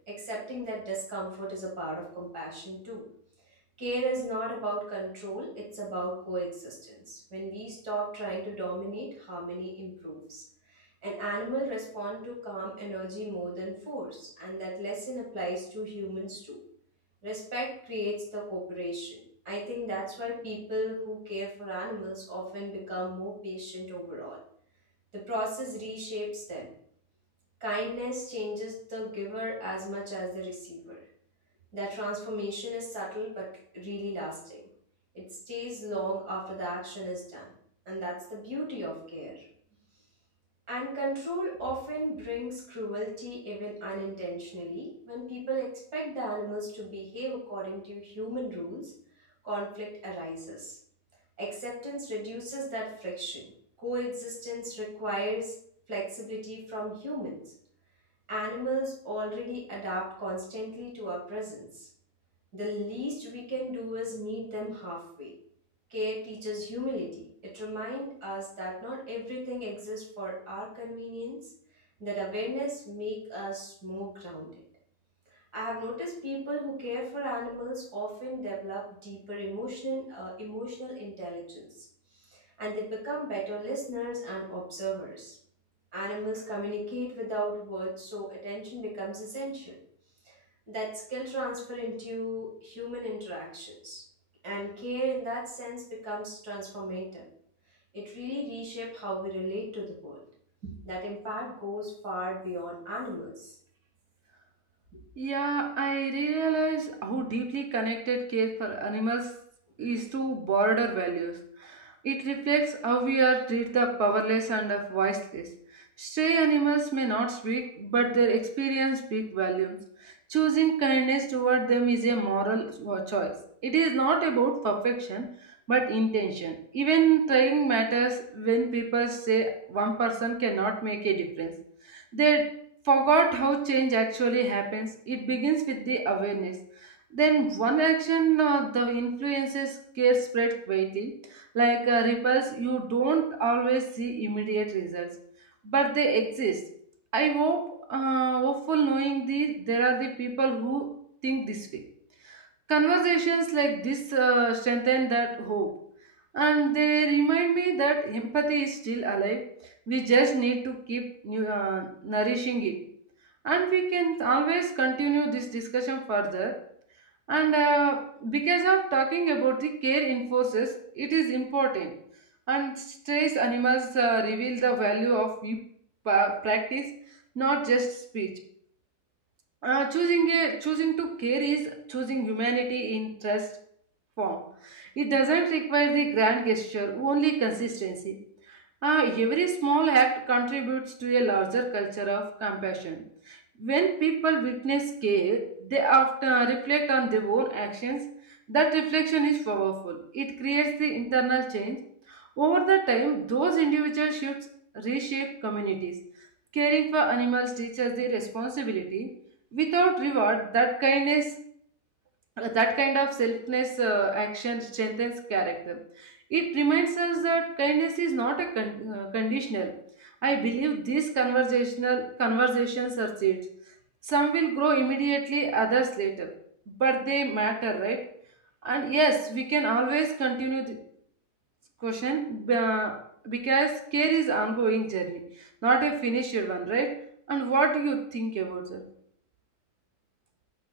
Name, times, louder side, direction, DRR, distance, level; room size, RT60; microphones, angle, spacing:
voice 1, 0.1-3.1 3.8-10.4 10.7-16.6 17.2-24.4 25.1-26.7 27.6-31.0 31.7-34.7 35.1-37.5 37.9-39.5 40.7-48.9 49.4-50.8 51.4-53.5 53.8-55.5 55.9-57.4 58.3-61.9 62.5-65.3 65.9-71.4 72.0-74.5 75.3-81.7 82.3-85.3 85.9-89.8 90.2-90.4 90.7-94.0 94.4-97.2 97.9-100.2 100.6-103.5 104.9-105.0, right 1 dB, 80° right, -4 dB, 2.4 m, -35 dB
voice 2, 105.2-109.3 109.8-115.5 116.0-119.8 120.0-123.3 123.6-125.3 125.7-131.5 131.9-132.5 132.8-145.1 145.6-146.6 147.1-150.9 151.2-151.8 152.3-152.4 152.7-155.7 156.3-159.4 159.9-162.8 163.4-166.6 167.3-171.9 172.5-175.6 176.1-176.9 177.4-178.3 179.6-183.5 184.2-188.2 188.5-198.0 198.5-201.8 202.1-204.4 204.7-206.0 206.5-209.1 209.5-211.3 212.4-219.7 220.0-223.4 224.0-226.3 226.7-228.1 228.6-230.8 231.8-233.0 233.2-235.2 235.6-236.9 237.3-238.8, right 4 dB, 55° right, 5 dB, 0.9 m, -26 dB
11.0 x 4.4 x 2.3 m, 0.64 s
omnidirectional pair, 1.7 m